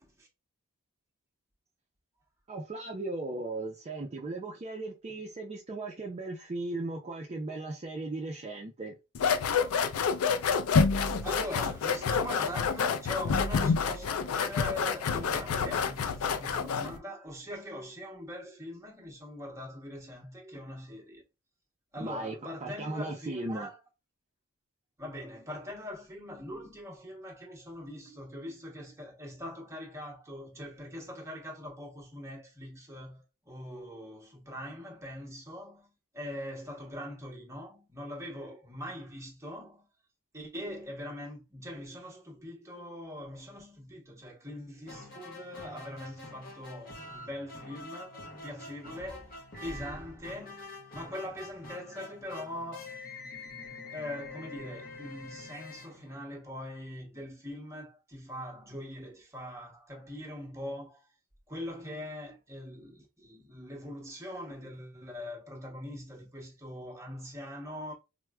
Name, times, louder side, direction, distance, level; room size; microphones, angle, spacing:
voice 1, 2.5-9.0 22.0-22.4 22.6-23.7, right 2 dB, 30° right, 0.5 m, -37 dB
sound 1, 9.1-17.0, left 5 dB, 80° left, 0.4 m, -28 dB
voice 2, 11.2-21.2 21.9-23.8 25.0-39.8 40.3-49.3 49.6-50.6 50.9-53.0 53.9-61.1 61.5-67.9, left 1 dB, 15° right, 0.9 m, -42 dB
sound 2, 44.8-56.7, left 3 dB, 40° left, 0.8 m, -46 dB
4.5 x 2.1 x 2.3 m
head